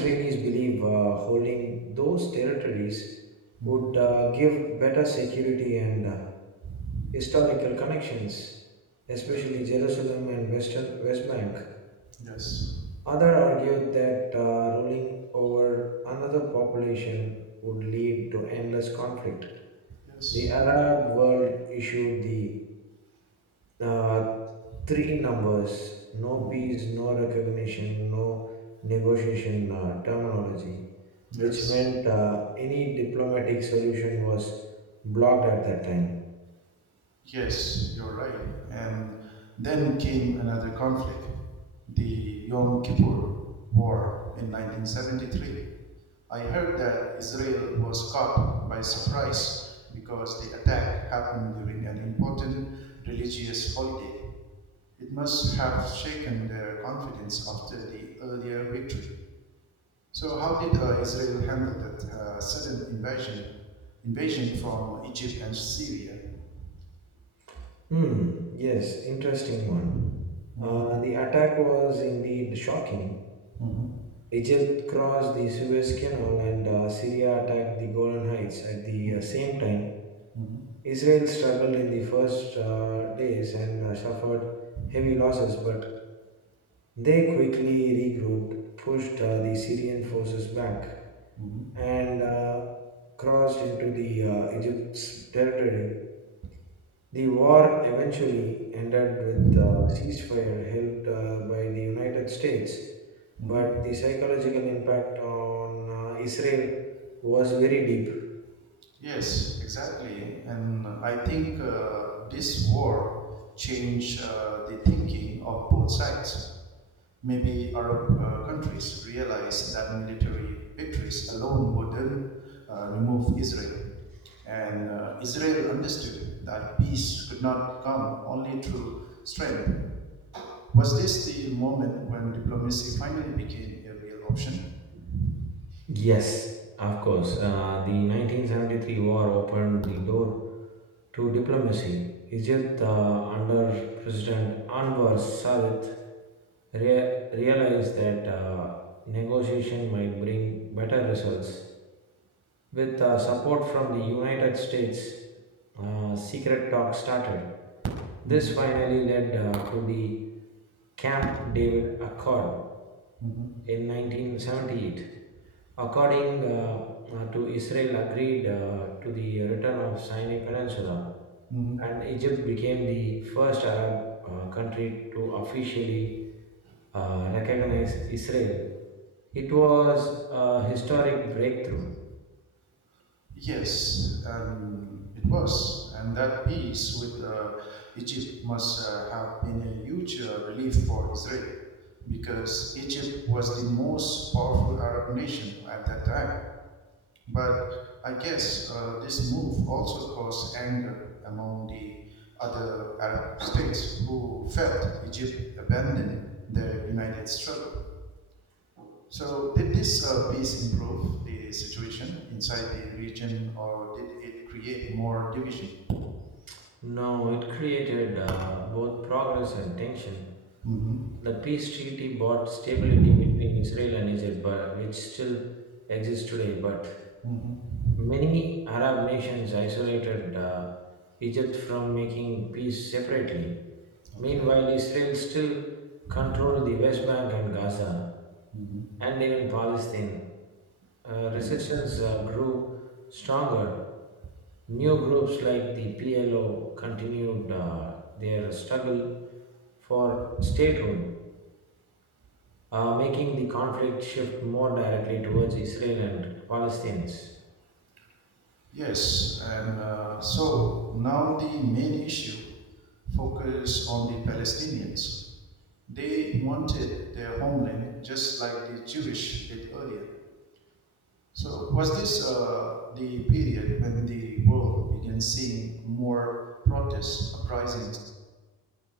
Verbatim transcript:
Chinese believe uh, holding those territories would uh, give better security and uh, historical connections, especially Jerusalem and Western West Bank. Yes. Others argued that uh, ruling over another population would lead to endless conflict. The Yes. Arab world issued the uh, three numbers: no peace, no recognition, no negotiation uh, terminology, which Yes. meant uh, any diplomatic solution was blocked at that time. Yes, you're right. And then came another conflict, the Yom Kippur War in nineteen seventy-three. I heard that Israel was caught by surprise because the attack happened during an important religious holiday. It must have shaken their confidence after the earlier victory. So, how did uh, Israel handle that uh, sudden invasion, invasion from Egypt and Syria? Hmm, yes, interesting one. Uh, the attack was indeed shocking. Mhm. Egypt crossed the Suez Canal and uh, Syria attacked the Golan Heights at the uh, same time. Mhm. Israel struggled in the first uh, days and uh, suffered heavy losses, but they quickly regrouped, pushed uh, the Syrian forces back, Mhm. and uh, crossed into the uh, Egypt's territory. The war eventually ended with a ceasefire helped uh, by the United States, but the Mhm. psychological impact on uh, Israel was very deep. Yes, exactly. And I think uh, this war changed uh, the thinking of both sides. Maybe Arab uh, countries realized that military victories alone wouldn't uh, remove Israel. And uh, Israel understood that peace could not come only through strength. Was this the moment when diplomacy finally became a real option? Yes, of course. Uh, the nineteen seventy-three war opened the door to diplomacy. Egypt, uh, under President Anwar Sadat, rea- realized that uh, negotiation might bring better results. With uh, support from the United States, uh, secret talks started. This Mhm. finally led uh, to the Camp David Accord Mhm. in nineteen seventy-eight. According uh, uh, to Israel agreed uh, to the return of Sinai Peninsula, and Mhm. Egypt became the first Arab uh, country to officially uh, recognize Israel. It was a historic breakthrough. Yes, um, it was. And that peace with uh, Egypt must uh, have been a huge uh, relief for Israel because Egypt was the most powerful Arab nation at that time. But I guess uh, this move also caused anger among the other Arab states who felt Egypt abandoned their united struggle. So, did this uh, peace improve the situation inside the region or did it create more division? No, it created uh, both progress and tension. The Hmm. peace treaty brought stability between Israel and Egypt, but, which still exists today. But Hmm. many Arab nations isolated uh, Egypt from making peace separately. Okay. Meanwhile, Israel still controlled the West Bank and Gaza, and Hmm. even Palestine. Uh, resistance Yes. uh, grew stronger. New groups like the P L O continued uh, their struggle for statehood, uh, making the conflict shift more directly towards Israel and Palestinians. Yes, and uh, so now the main issue focus on the Palestinians. They wanted their homeland just like the Jewish did earlier. So, was this uh, the period when the world began seeing more protests, uprisings?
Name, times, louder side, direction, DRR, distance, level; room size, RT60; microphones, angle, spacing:
voice 1, 0.0-3.1 3.7-6.2 7.1-8.5 9.1-11.6 13.1-17.3 17.6-19.4 20.3-22.5 23.8-24.3 24.9-28.4 28.8-30.8 31.4-34.5 35.0-36.1 67.5-67.6 67.9-69.9 70.6-73.1 74.3-79.9 80.8-84.4 84.9-85.8 87.0-91.0 91.7-92.6 93.2-96.0 97.1-102.8 103.5-106.7 107.2-108.2 121.3-121.4 134.9-135.1 135.9-136.5 136.8-140.3 141.1-146.0 146.7-148.7 149.1-151.6 152.7-155.1 155.7-157.4 158.2-160.2 161.0-162.6 163.7-165.1 165.8-171.0 171.8-176.1 176.9-178.7 179.3-181.8 216.5-220.2 221.2-225.4 225.9-227.0 228.0-230.7 231.2-233.5 234.2-235.6 236.1-238.0 239.0-240.2 241.0-242.6 243.1-243.8 244.7-249.1 249.9-251.1 252.7-257.3, right 4 dB, 55° right, 1 dB, 4.0 m, -26 dB
voice 2, 6.7-7.1 9.3-9.4 12.2-12.9 20.1-20.5 24.8-24.9 26.4-26.5 31.3-31.8 37.2-41.4 42.0-43.3 43.7-45.5 46.3-54.1 55.1-59.0 60.1-63.4 64.0-66.2 69.9-70.1 70.6-70.8 73.6-73.9 76.2-76.3 79.0-79.2 80.3-80.6 84.8-84.9 91.4-91.6 99.4-100.0 103.4-103.6 109.0-113.1 113.6-116.4 117.2-122.2 122.4-123.9 124.4-128.9 129.2-129.7 130.3-134.6 135.1-135.5 135.7-135.8 158.3-158.5 161.5-161.7 163.2-163.5 171.5-171.8 177.6-177.8 180.6-180.7 181.7-181.8 183.3-191.5 192.1-196.3 197.3-197.8 198.0-201.0 201.2-205.3 205.6-206.2 206.5-207.7 208.8-215.7 220.6-221.2 222.7-223.7 227.2-228.1 234.1-234.5 236.1-236.4 238.5-238.8 241.3-241.6 244.8-245.0 250.4-250.6 255.3-255.4 258.7-262.4 263.1-265.2 266.0-270.0 271.3-276.3 276.7-278.0, right 4 dB, 80° right, -1 dB, 5.8 m, -29 dB
27.5 x 20.5 x 4.9 m, 1.3 s
cardioid pair, 50°, 39 cm